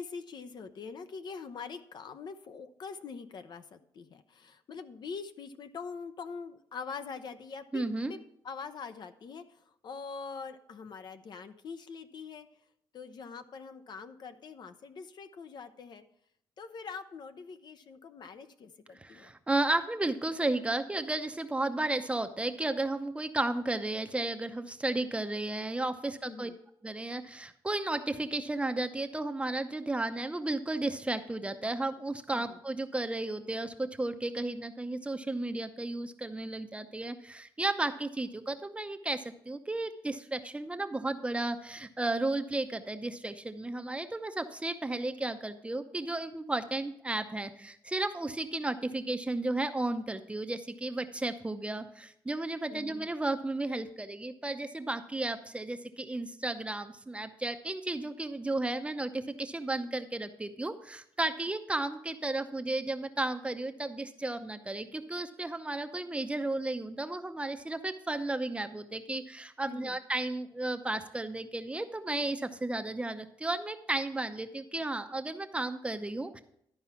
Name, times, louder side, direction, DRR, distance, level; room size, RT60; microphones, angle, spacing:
voice 1, 0.0-7.8 8.1-12.5 12.9-16.0 16.6-19.3 26.2-26.6 32.3-32.6 52.7-53.0 69.6-70.0, left 5 dB, 55° left, 10 dB, 0.7 m, -44 dB
voice 2, 7.7-8.1 19.0-26.5 26.8-76.4, right 2 dB, 15° right, 8 dB, 0.7 m, -33 dB
12.0 x 4.7 x 5.7 m, 0.71 s
cardioid pair, 95°, 9 cm